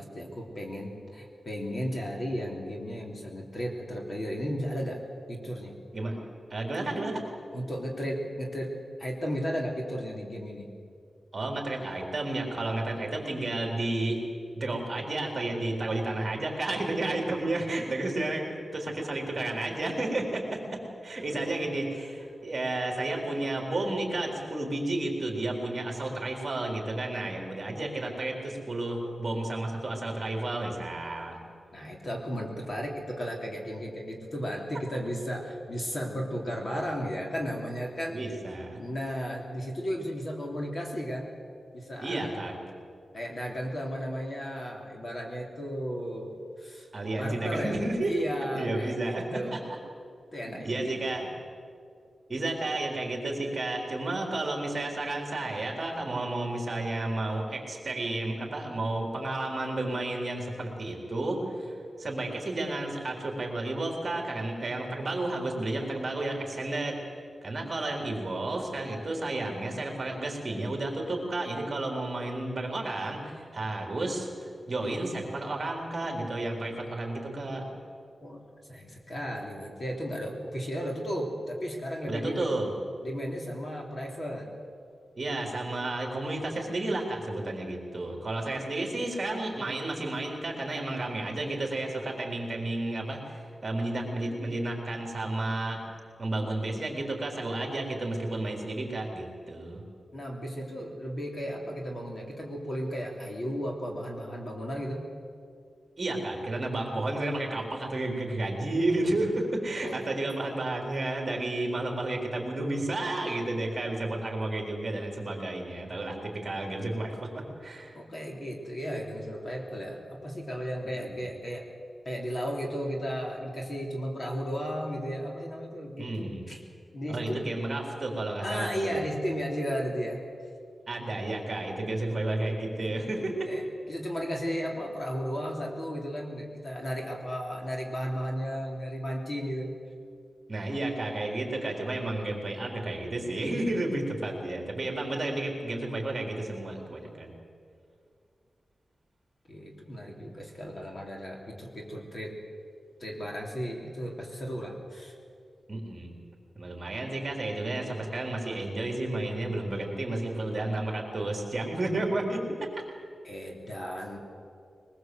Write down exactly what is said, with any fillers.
Pasti aku pengen pengen cari yang gamenya yang bisa nge-trade antara player. Ini ada gak fiturnya? Gimana? Uh, gimana kak? Gimana kak? Untuk nge-trade nge-trade item kita ada gak fiturnya di game ini? Oh, nge-trade item ya. Kalau nge-trade item tinggal di drop aja atau ya ditaruh di tanah aja kak gitu ya itemnya. Terus ya terus sakit saling tukaran aja. Misalnya gini, ya saya punya bom nih kak sepuluh biji gitu, dia punya assault rifle gitu kan. Nah yang udah aja kita trade tuh sepuluh bom sama satu assault rifle misal. Itu aku tertarik itu kalau kayak game kayak gitu tuh berarti kita bisa bisa bertukar barang ya kan namanya kan bisa. Nah di situ juga bisa bisa komunikasi kan bisa. Iya kan. Kayak dagang tuh apa namanya ibaratnya itu aliansi dagang. Iya. Iya bisa. Gitu. Itu enak. Iya sih kak. Bisa kak yang kayak gitu sih kak. Cuma kalau misalnya saran saya kak mau mau misalnya mau ekstrim apa mau pengalaman bermain yang seperti itu. Sebaiknya sih jangan saat survival evolve kak, karena yang terbaru harus beli yang terbaru yang extended. Karena kalau yang evolve sekarang itu sayangnya server Gaspinya udah tutup kak. Jadi kalau mau main berorang harus join server orang kak gitu, yang private orang gitu kak. Oh, sayang sekali. Berarti itu nggak ada official udah tutup, tapi sekarang udah tutup. Demandnya sama private. Iya sama komunitasnya sendiri lah kak sebutannya gitu. Kalau saya sendiri sih sekarang main masih main kak karena emang rame aja gitu. Saya suka timing-timing apa menjinak menjinakkan sama membangun base-nya gitu kak, seru aja gitu meskipun main sendiri kak gitu. Nah base itu lebih kayak apa kita bangunnya? Kita kumpulin kayak kayu apa bahan-bahan bangunan gitu? Iya kak, kita nebang pohon kita pakai kapak atau gaji gitu. Atau juga bahan-bahannya dari makhluk-makhluk yang kita bunuh bisa gitu deh kak, bisa buat armornya juga dan sebagainya. Tahu lah tipikal game survival. Oh kayak gitu ya, game survival ya. Apa sih kalau yang kayak kayak kayak kayak di laut gitu kita dikasih cuma perahu doang gitu ya? Apa sih namanya itu? Gitu. Hmm. Di oh itu game raft tuh kalau nggak salah. Ah iya di Steam ya juga ada tuh ya. Ada ya kak, itu game survival kayak gitu. Itu cuma dikasih apa perahu doang satu gitu kan, kita narik apa narik bahan-bahannya dari mancing gitu. Nah iya kak kayak gitu kak, cuma emang gameplay art kayak gitu sih lebih tepat ya. Tapi emang benar game, game survival kayak gitu semua kebanyakan. Itu menarik juga sih kalau kalau ada ada fitur-fitur trade trade barang sih itu pasti seru lah. Mm-hmm. Lumayan sih kak, saya juga sampai sekarang masih enjoy sih mainnya, belum berhenti meskipun udah enam ratus jam. Edan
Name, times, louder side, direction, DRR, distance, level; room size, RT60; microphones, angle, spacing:
voice 1, 0.0-5.0 5.3-5.8 7.5-10.7 21.3-21.8 31.7-38.2 38.8-41.3 41.7-42.4 43.1-46.9 47.2-47.7 48.0-49.6 50.3-51.1 78.2-82.5 83.0-84.5 100.1-105.1 109.8-110.1 117.9-121.7 122.0-126.6 126.9-127.5 128.4-130.2 133.3-139.7 149.5-152.3 153.0-155.1 163.2-164.2, equal, 35° left, 0 dB, 3.1 m, -34 dB
voice 2, 6.5-7.2 11.3-14.2 14.6-31.4 38.1-38.8 42.0-42.6 46.9-48.2 48.5-49.6 50.4-51.3 52.3-67.0 67.4-74.3 74.7-77.6 82.1-82.7 85.2-95.8 96.2-99.8 106.0-118.0 120.9-121.0 126.0-126.5 127.1-129.0 130.9-133.5 140.5-147.3 150.2-150.3 155.7-156.1 156.6-162.7, right 2 dB, 30° right, 1 dB, 4.0 m, -32 dB
22.5 x 21.0 x 7.9 m, 2.3 s
wide cardioid pair, 165°, 0 cm